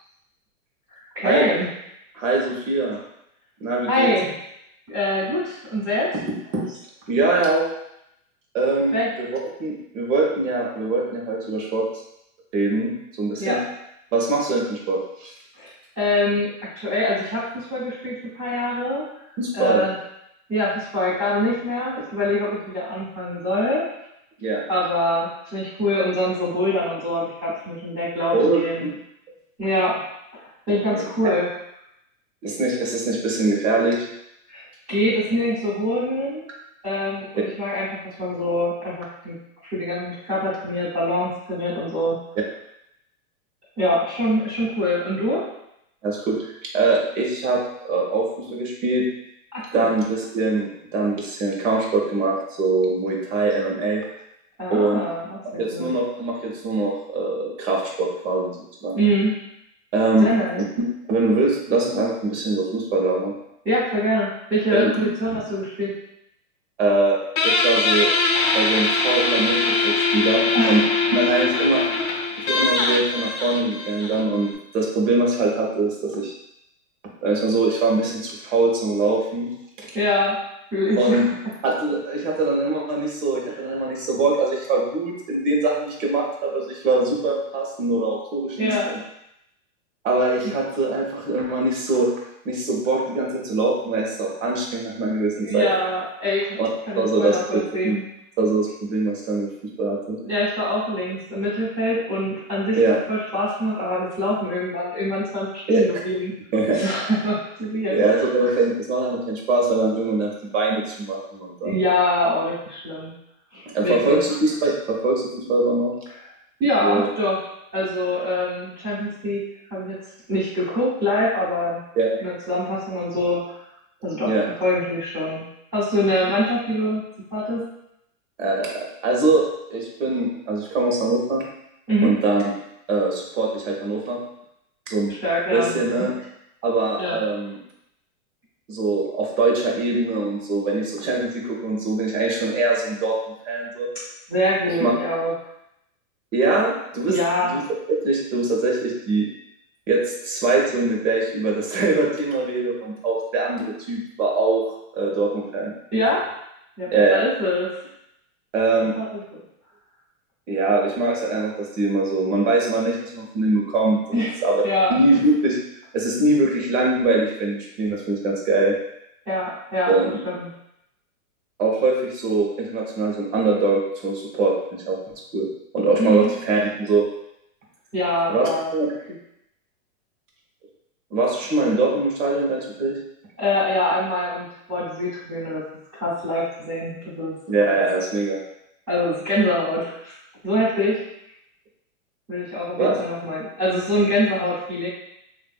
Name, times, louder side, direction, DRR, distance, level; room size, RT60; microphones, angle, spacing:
voice 1, 1.1-1.7 3.9-4.3 4.9-6.1 8.9-9.1 13.4-13.6 15.6-19.0 19.5-20.0 20.5-23.8 24.7-28.8 29.6-30.0 30.4-31.5 34.5-36.4 36.8-39.4 39.6-42.2 43.8-45.4 49.5-49.9 54.6-55.4 55.7-55.9 58.9-59.3 60.2-60.6 63.6-65.9 70.5-70.9 79.9-80.4 80.7-81.2 88.6-88.9 90.4-90.5 95.3-96.6 96.9-98.0 100.2-102.8 103.1-106.3 106.7-108.3 111.6-113.1 113.5-114.2 116.6-117.4 117.7-119.4 119.7-120.0 120.3-121.8 122.2-123.4 124.0-124.3 124.6-125.4 125.7-127.0 127.3-127.6 131.9-132.1 135.2-136.1 137.0-137.2 144.3-145.3 147.1-147.6 155.9-156.2 156.8-157.7 158.7-159.2 164.1-164.3 164.6-164.9 169.3-170.5 176.0-176.3 177.9-178.7 183.4-185.6 185.9-187.3 188.9-190.2 190.4-191.0 192.3-194.9, left 1 dB, 10° right, -12 dB, 0.5 m, -24 dB
voice 2, 2.1-3.0 3.6-4.3 6.5-6.8 7.1-7.7 8.5-9.3 9.6-11.9 12.5-13.6 14.1-15.3 19.4-19.8 24.4-24.6 28.3-28.9 30.9-31.1 32.4-34.1 46.0-46.4 46.7-49.0 49.7-54.0 54.7-55.0 55.6-59.0 59.9-60.3 61.1-63.3 64.7-64.9 66.8-68.1 68.5-70.8 71.1-71.8 72.4-76.3 77.2-79.5 79.8-79.9 81.0-81.3 81.6-89.0 90.0-92.1 92.4-95.7 96.6-96.7 97.0-98.0 98.4-99.5 99.8-100.2 102.7-102.9 105.7-105.8 106.5-106.8 107.9-111.7 113.7-115.9 116.8-117.1 122.0-122.1 124.2-124.5 128.4-129.4 129.7-131.5 132.0-132.5 132.9-134.2 134.9-135.1 135.5-136.1 136.6-137.6 138.7-143.2 143.5-143.9 144.8-144.9 146.3-147.2 147.5-147.6 148.0-149.3 149.9-155.7 156.9-157.2 158.5-159.0 160.5-164.6 164.9-165.6 165.9-168.8 169.9-170.2 171.6-175.0 175.3-175.5 175.7-177.1 178.3-178.9 181.1-183.0 187.5-188.4 192.8-193.0, right 3 dB, 60° right, -1 dB, 1.0 m, -22 dB
Guitar, 67.4-74.5, left 3 dB, 45° left, 0.6 m, -22 dB
3.5 x 2.5 x 2.3 m, 0.78 s
hypercardioid pair, 165°, 43 cm